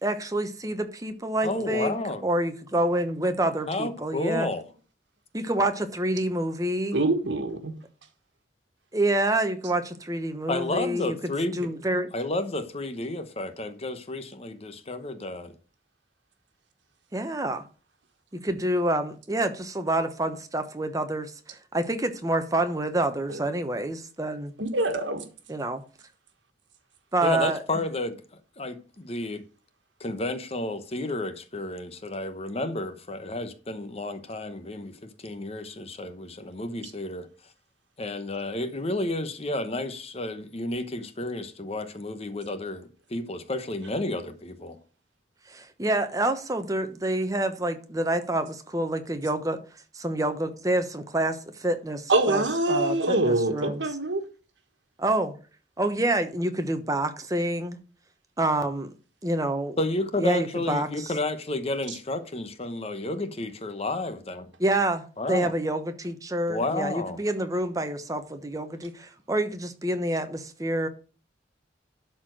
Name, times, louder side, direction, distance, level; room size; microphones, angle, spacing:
voice 1, 0.0-2.0 2.2-4.5 5.3-7.0 8.9-11.2 11.5-12.1 17.1-17.6 18.3-24.5 25.5-25.8 27.1-27.6 45.5-49.6 49.9-53.8 55.0-55.3 55.8-57.8 58.4-58.9 59.2-59.8 60.2-61.1 64.6-70.9, right 1 dB, 20° right, 1.1 m, -27 dB
voice 2, 1.4-2.2 3.7-4.7 10.5-11.7 12.1-15.5 27.2-28.2 28.6-29.4 30.0-37.3 38.0-44.8 59.8-64.5 65.2-65.5 66.5-67.2, left 2 dB, 35° left, 1.0 m, -31 dB
voice 3, 6.9-7.7 23.3-23.4 24.6-25.2 52.1-54.2, right 2 dB, 85° right, 1.4 m, -25 dB
12.0 x 4.4 x 6.3 m
head